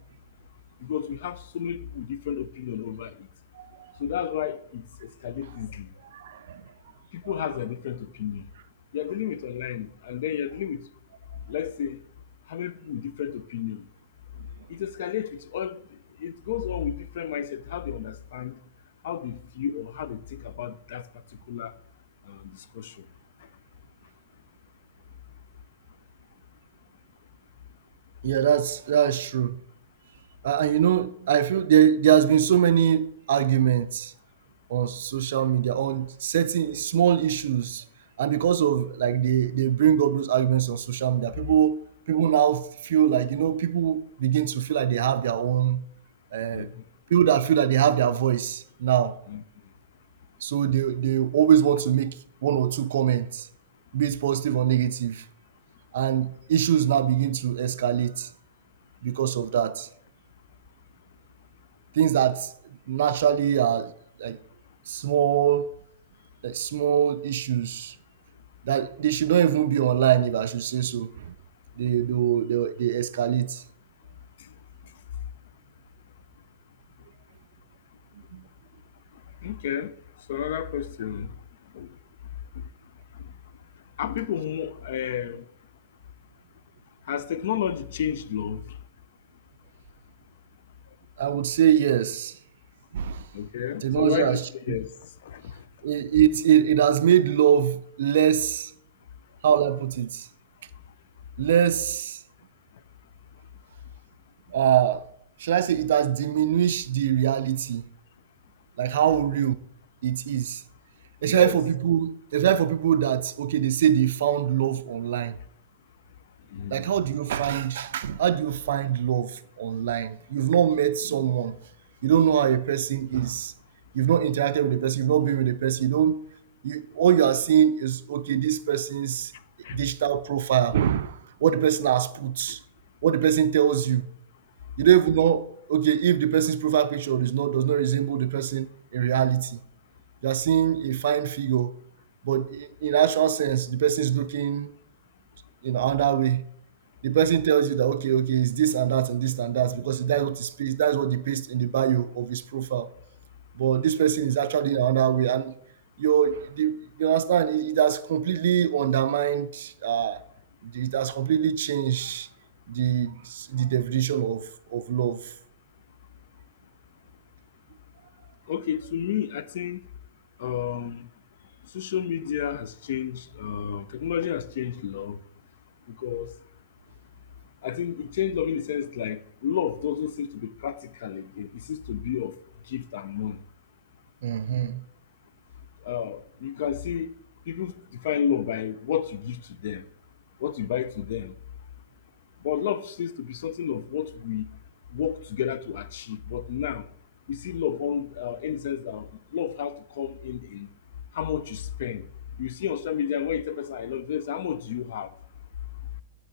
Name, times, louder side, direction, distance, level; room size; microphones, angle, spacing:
voice 1, 0.8-3.3 4.0-5.9 7.1-8.5 8.9-10.8 11.5-12.0 12.5-13.8 14.7-15.8 16.2-18.6 19.0-21.1 21.5-21.7 22.3-23.0 46.5-46.8 49.3-49.4 79.4-79.9 80.3-81.3 81.7-81.9 82.6-82.7 84.0-85.4 87.1-88.8 93.3-94.4 94.7-94.9 95.2-95.6 111.2-111.6 116.5-116.9 129.6-129.8 168.5-169.8 170.4-171.1 171.7-175.2 175.9-176.3 177.6-182.4 182.7-183.4 185.8-187.1 187.5-189.8 190.4-191.3 192.4-194.5 194.9-196.9 197.3-200.7 201.1-202.1 202.4-205.1, left 9 dB, 65° left, 0.4 m, -31 dB
voice 2, 3.5-3.9 6.1-6.6 7.2-7.3 28.2-29.6 30.4-34.1 34.7-37.8 38.2-41.8 42.1-45.8 46.3-46.7 47.1-49.2 50.4-53.5 53.9-55.3 55.9-58.3 59.0-59.9 61.9-62.5 62.9-63.9 64.2-64.4 64.9-65.7 66.4-68.0 68.6-71.3 71.8-73.6 78.3-78.5 91.2-92.4 92.9-93.3 93.8-94.4 95.8-98.7 99.4-100.3 101.4-102.2 104.5-105.0 105.4-107.8 108.8-109.6 110.0-110.6 111.2-115.4 116.7-121.6 122.0-123.5 123.9-126.3 126.6-129.3 129.7-132.6 133.0-134.1 134.8-139.6 140.2-141.7 142.2-144.7 145.6-146.5 147.0-152.9 153.6-155.5 156.0-160.2 160.6-162.3 162.7-165.3 184.2-184.8, right 10 dB, 75° right, 0.3 m, -23 dB
8.7 x 2.9 x 5.3 m
supercardioid pair, 165°, 0 cm